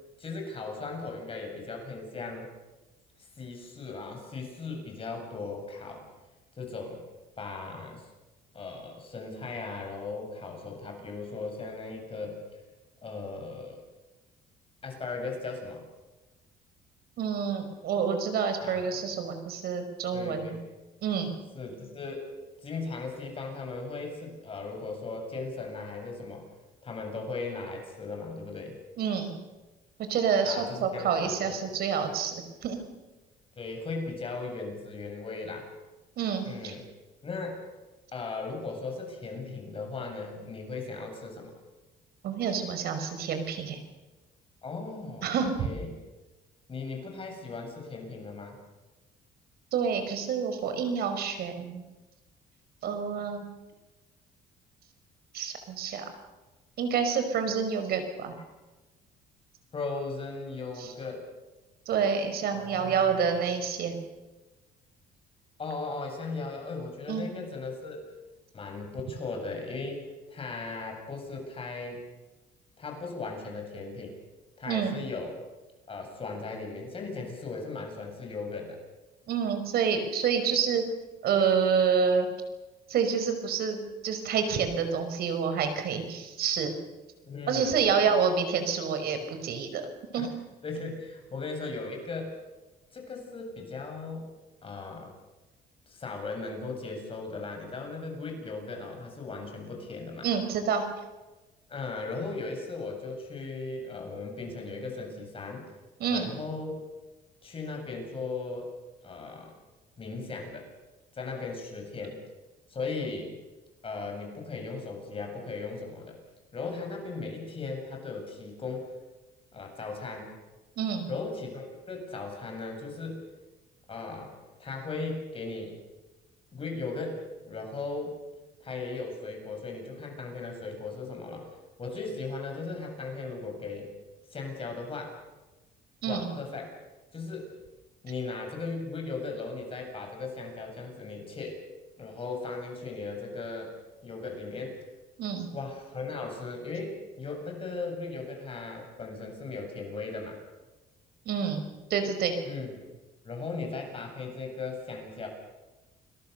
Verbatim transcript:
其实烤蒜头应该也比较偏向西式啦，西式比较多烤这种把呃生菜啊，然后烤熟它，比如说像那一个呃 asparagus 叫什么？嗯，我我知道 asparagus 是什么，但是中文，对，嗯是，就是经常西方他们会吃，呃，如果说健身啊还是什么，他们都会拿来吃的嘛，对不对？嗯，我觉得啊，就是这样蒜头烤一下是烤的，最好吃。对，会比较原汁原味啦。嗯，嗯，那呃，如果说是甜品的话呢，你会想要吃什么？我没有什么想吃甜品诶。哦，OK，你你不太喜欢吃甜品的吗？对，可是如果硬要选，呃，想想，应该是 frozen yogurt 吧？Frozen yogurt，对，像瑶瑶的那一些，哦哦哦，香蕉的，哎，我觉得那个嗯真的是蛮不错的，因为它不是太，它不是完全的甜品，它还是有嗯呃酸在里面。像你讲，其实我也是蛮喜欢吃 yogurt 的。嗯，所以所以就是呃，所以就是不是就是太甜的东西我还可以吃，而且是瑶嗯，瑶我每天吃我也不介意的。对对，我跟你说有一个，这个是比较呃少人能够接受的啦。你知道那个 Greek yogurt 哦，它是完全不甜的嘛。嗯，知道。嗯，然后有一次我就去呃，我们槟城有一个升旗山，然嗯后去那边做呃冥想的，在那边十天，所以呃你不可以用手机啊，不可以用什么的。然后他那边每一天他都有提供呃早餐，然嗯后其中一个早餐呢就是啊、他会给你 Greek yogurt，然后它也有水果，所以你就看当天的水果是什么了。我最喜欢的就是他当天如果给香蕉的话，哇嗯，perfect，就是你拿这个 Greek yogurt，然后你再把这个香蕉这样子你切，然后放进去你的这个 yogurt 里面，哇，嗯很好吃，因为有那个 Greek yogurt 它本身是没有甜味的嘛。嗯，对对对。嗯，然后你再搭配这个香蕉，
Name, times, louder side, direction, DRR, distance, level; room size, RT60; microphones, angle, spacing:
voice 1, 0.2-2.5 3.4-6.0 6.6-7.0 7.4-8.1 8.5-12.4 13.0-13.8 14.8-15.8 18.6-18.8 20.1-20.6 21.5-22.3 22.6-26.4 26.8-28.8 30.4-31.5 33.6-35.7 36.4-36.9 37.2-37.6 38.1-41.5 44.6-46.0 46.7-48.6 59.7-61.2 62.5-63.5 65.6-68.0 68.5-72.0 72.8-74.2 74.6-75.3 75.9-78.8 87.2-87.8 90.2-90.3 90.6-92.3 92.9-94.3 94.6-95.1 95.9-100.3 101.7-105.7 106.1-106.8 107.4-108.7 109.0-109.5 110.0-110.6 111.1-112.2 112.7-113.4 113.8-116.2 116.5-118.9 119.5-120.3 121.1-123.2 123.9-124.3 124.6-125.7 126.5-127.2 127.4-128.1 128.6-131.5 131.8-133.9 134.3-135.2 136.0-136.7 137.1-137.5 138.0-141.6 142.0-143.7 144.0-144.8 145.5-150.4 152.4-152.8 153.2-155.3, left 3 dB, 35° left, 2 dB, 7.8 m, -37 dB
voice 2, 17.2-20.6 21.0-21.3 29.0-29.3 30.1-32.8 36.2-36.7 42.2-43.8 45.2-45.7 49.7-51.9 52.8-53.4 55.3-56.1 56.8-58.3 60.8-60.9 61.9-64.0 67.1-67.3 74.7-74.9 79.3-80.8 81.2-82.3 82.9-86.7 87.5-89.8 90.1-90.3 100.2-100.9 106.0-106.3 120.8-121.1 136.0-136.3 145.2-145.5 151.3-151.6 151.9-152.3, right 6 dB, 70° right, 7 dB, 5.3 m, -28 dB
29.5 x 22.0 x 6.9 m, 1.2 s
cardioid pair, 110°, 17 cm